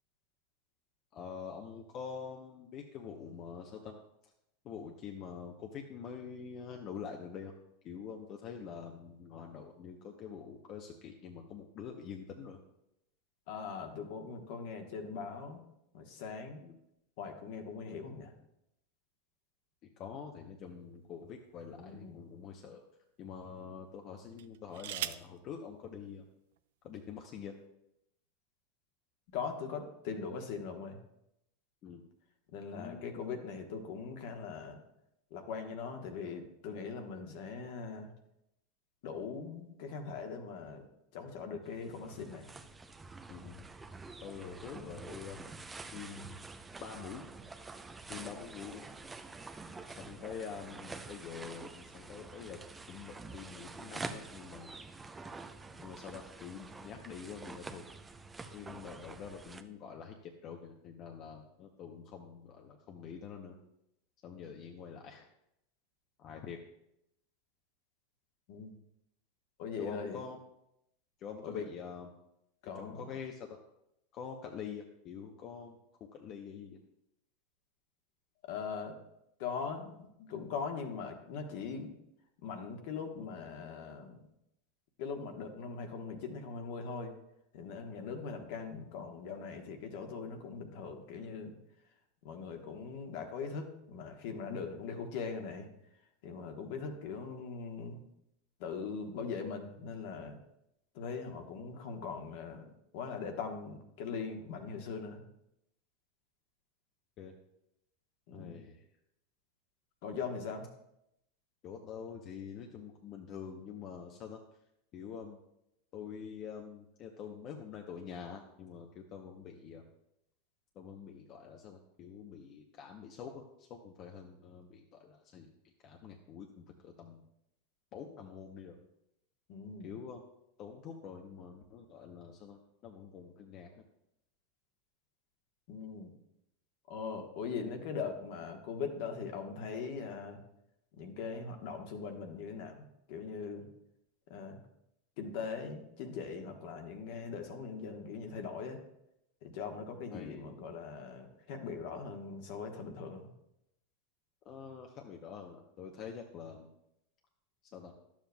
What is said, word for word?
Ờ, ông có biết cái vụ mà sao ta, cái vụ chi mà Covid mới ờ, nổi lại gần đây không? Kiểu um, tôi thấy là ngoài Hà Nội như có cái vụ có sự kiện nhưng mà có một đứa bị dương tính rồi. À, tôi cũng có nghe trên báo hồi sáng. Hoài cũng nghe cũng nguy hiểm không nhỉ? Thì có, thì nói chung Covid quay lại thì cũng, cũng hơi sợ. Nhưng mà tôi hỏi xin tôi hỏi là hồi trước ông có đi có đi tiêm vaccine chưa? Có, tôi có tiêm đủ vaccine rồi ông ơi. Ừ. Nên là cái Covid này tôi cũng khá là lạc quan với nó, tại vì tôi nghĩ là mình sẽ đủ cái kháng thể để mà chống chọi được cái con vaccine này. Ừ. Tôi hồi trước rồi tôi tiêm ba mũi, tiêm ba mũi xong cái um, bây giờ xong cái bây giờ chuẩn bị đi mũi thứ năm á, nhưng mà nhưng mà sau đó thì nhắc đi quá không được thôi. Nhưng mà đợt đó là cũng gọi là hết dịch rồi kìa, nên là, là nó tôi cũng không gọi là không nghĩ tới nó nữa, xong giờ tự nhiên quay lại hài thiệt. Ừ. Ủa vậy Chỗ ông ơi, có chỗ ông có ủa, bị uh, chỗ ông có còn cái sao ta, có cách ly á, kiểu có khu cách ly hay gì vậy? ờ, có, cũng có nhưng mà nó chỉ mạnh cái lúc mà cái lúc mà đợt năm hai không một chín hai không hai không thôi, thì nên nhà nước mới làm căng, còn dạo này thì cái chỗ tôi nó cũng bình thường, kiểu như mọi người cũng đã có ý thức mà khi mà ra đường cũng đeo khẩu trang rồi này, thì mọi người cũng ý thức kiểu tự bảo vệ mình, nên là tôi thấy họ cũng không còn ờ, quá là để tâm cách ly mạnh như hồi xưa nữa. Ok. Ừ. Ai, Còn cho ông thì sao? chỗ tôi thì nói chung cũng bình thường nhưng mà sao ta, kiểu um, tôi um, theo tôi mấy hôm nay tôi ở nhà á, nhưng mà kiểu tôi vẫn bị uh, tôi vẫn bị gọi là sao ta, kiểu bị cảm bị sốt á. Sốt cũng phải hơn uh, bị gọi là sao nhỉ? Bị cảm ngạt mũi cũng phải cỡ tầm bốn năm hôm đi rồi. Ừ. Kiểu uh, tôi uống thuốc rồi nhưng mà nó gọi là sao ta, nó vẫn còn cái ngạt á. Ừ. Ờ, ủa gì nếu cái đợt mà Covid đó thì ông thấy à, những cái hoạt động xung quanh mình như thế nào? Kiểu như à, kinh tế, chính trị hoặc là những cái đời sống của nhân dân kiểu như thay đổi á, thì cho ông nó có cái gì mà Thì gọi là khác biệt rõ hơn so với thời bình thường không? uh, khác biệt đó hơn là tôi thấy chắc là sao ta,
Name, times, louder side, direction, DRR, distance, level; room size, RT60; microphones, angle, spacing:
voice 1, 1.1-4.0 4.6-7.5 7.8-12.6 16.6-16.8 19.8-22.8 23.2-26.2 26.8-27.6 31.8-32.0 32.7-33.2 43.3-43.6 44.2-45.5 45.9-46.4 46.8-47.3 48.1-48.9 49.9-52.6 52.9-54.7 55.8-57.9 58.5-63.6 64.2-65.2 66.2-66.6 69.8-70.4 71.2-72.1 72.7-73.6 74.1-76.8 107.2-107.3 108.3-108.9 111.6-114.6 114.9-115.4 115.9-119.9 120.7-125.5 125.8-127.2 127.9-128.8 129.8-130.2 130.6-133.8 150.1-150.6 154.4-156.7 157.7-157.9, left 7 dB, 45° left, 2 dB, 0.8 m, -46 dB
voice 2, 13.5-15.6 15.9-16.6 17.2-18.3 21.8-22.2 29.3-31.0 32.5-34.8 35.3-38.1 39.0-40.9 41.1-42.5 44.7-44.9 68.5-68.7 69.6-70.2 71.4-71.7 72.6-73.1 78.5-79.0 79.4-81.9 82.4-84.2 85.0-87.1 87.5-91.5 92.2-95.7 96.2-98.0 98.6-100.4 100.9-102.7 102.9-105.2 108.3-108.6 110.0-110.7 129.5-129.9 135.7-136.1 136.9-140.4 141.0-143.7 144.3-144.6 145.2-148.8 149.4-153.3, left 5 dB, 65° left, 5 dB, 1.2 m, -41 dB
sound 1, 20.6-21.8 22.5-22.7 24.3-25.4 26.5-26.6 26.9-27.3, right 13 dB, 70° right, 0.3 m, -42 dB
sound 2, 41.6-59.6, right 3 dB, 15° right, 0.5 m, -47 dB
11.5 x 7.3 x 2.3 m, 0.81 s
hypercardioid pair, 100°, 0 cm